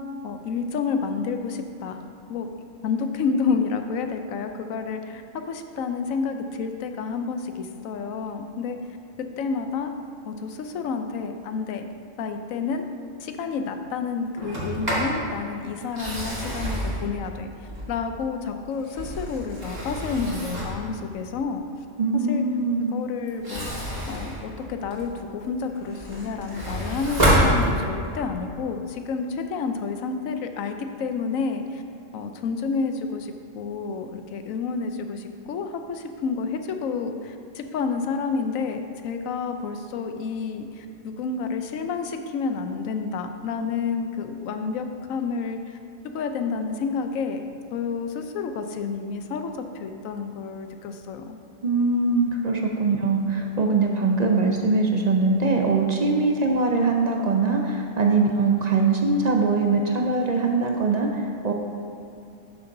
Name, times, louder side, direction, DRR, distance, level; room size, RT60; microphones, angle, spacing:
voice 1, 0.2-2.0 2.3-2.5 2.8-8.8 9.4-9.9 10.3-11.9 12.2-12.8 13.2-21.7 22.1-22.4 22.9-23.7 24.1-31.8 32.1-45.8 46.1-49.5 49.8-51.4, left 5 dB, 85° left, 6 dB, 1.0 m, -29 dB
Sliding door, 14.4-15.2 15.8-18.2 18.7-20.9 23.3-25.2 25.7-28.2, equal, 30° right, 2.1 m, -27 dB
voice 2, 22.0-22.9 51.6-61.5, right 3 dB, 50° right, 2 dB, 0.5 m, -22 dB
12.0 x 6.7 x 2.7 m, 2.6 s
omnidirectional pair, 1.4 m